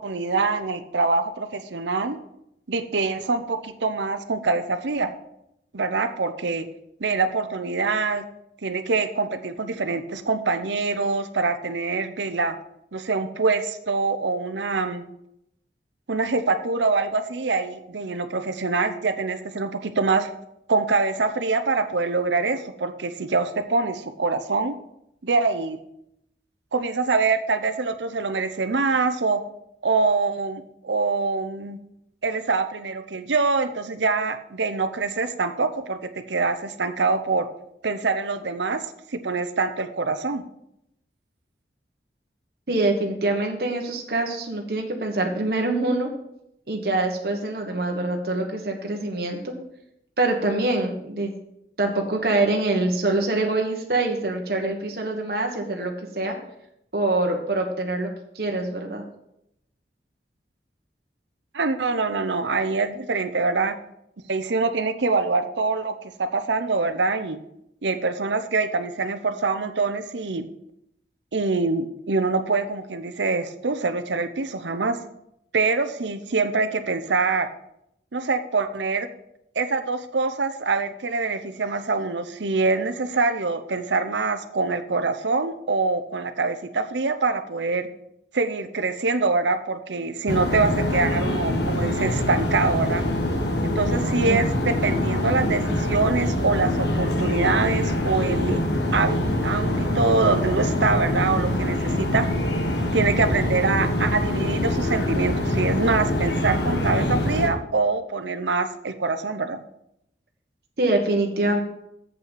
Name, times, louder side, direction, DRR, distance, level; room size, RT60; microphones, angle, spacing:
voice 1, 0.0-2.2 2.7-5.1 5.7-6.7 7.0-8.2 8.6-12.6 12.9-15.0 16.1-20.3 20.7-24.8 25.2-25.8 26.7-29.4 29.8-31.8 32.2-37.5 37.8-38.8 39.1-40.4 61.5-63.8 64.3-67.4 67.8-70.4 71.3-75.0 75.5-77.5 78.1-79.1 79.6-87.9 88.3-93.0 93.6-98.6 98.9-102.3 102.9-109.6, right 3 dB, 85° right, 10 dB, 0.8 m, -24 dB
voice 2, 42.7-46.1 46.7-49.5 50.2-51.3 51.8-56.4 56.9-58.1 58.3-59.0 94.2-94.4 110.8-111.6, right 2 dB, 60° right, 1 dB, 1.3 m, -24 dB
sound 1, 90.3-107.5, left 1 dB, 75° left, 1.5 m, -24 dB
7.7 x 5.7 x 7.4 m, 0.78 s
head